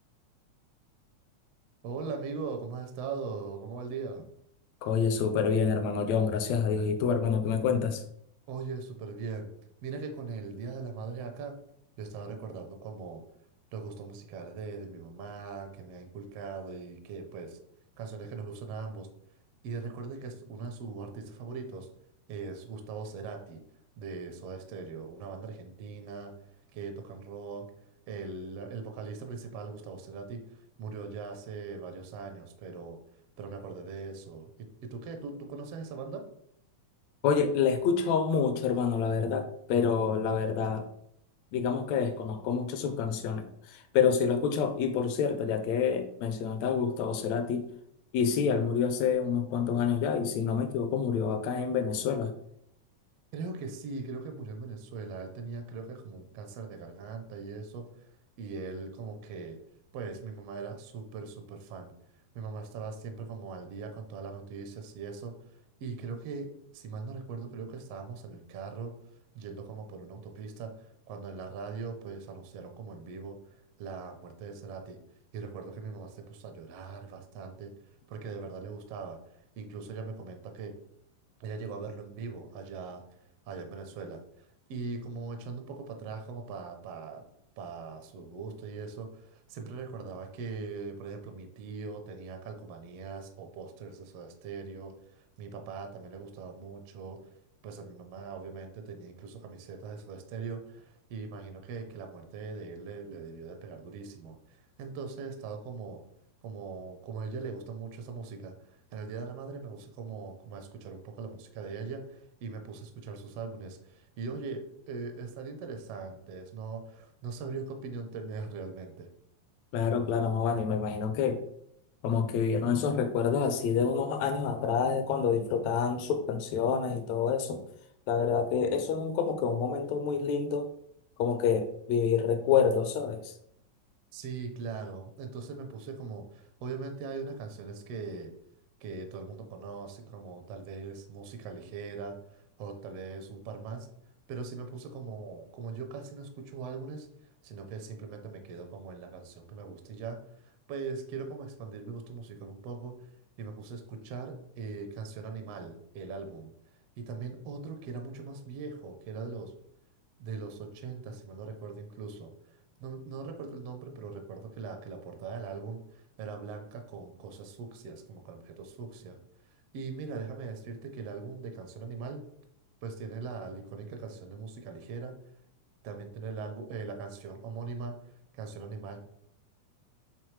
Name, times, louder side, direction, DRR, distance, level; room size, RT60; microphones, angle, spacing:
voice 1, 1.8-4.2 8.5-9.5 9.8-11.5 12.0-13.2 13.7-17.6 18.0-19.1 19.6-21.9 22.3-23.6 24.0-26.3 26.7-27.6 28.1-33.0 33.4-34.5 34.9-36.2 53.3-58.1 58.4-59.6 59.9-61.9 62.3-66.5 66.7-68.9 69.3-75.0 75.3-77.7 78.1-80.7 81.4-83.0 83.5-87.3 87.6-97.2 97.6-106.0 106.4-108.5 108.9-114.6 114.9-119.1 134.1-138.3 138.8-143.9 144.3-147.1 147.4-150.2 150.4-153.1 153.4-156.5 157.0-159.5 160.2-162.3 162.8-169.2 169.7-172.2 172.8-175.1 175.8-179.0, right 4 dB, 75° right, 5 dB, 1.4 m, -40 dB
voice 2, 4.8-8.0 37.2-40.9 41.5-47.6 48.1-52.3 119.7-121.4 122.0-127.6 128.1-130.7 131.2-133.3, left 6 dB, 80° left, 8 dB, 1.6 m, -28 dB
8.0 x 3.7 x 3.2 m, 0.73 s
omnidirectional pair, 3.6 m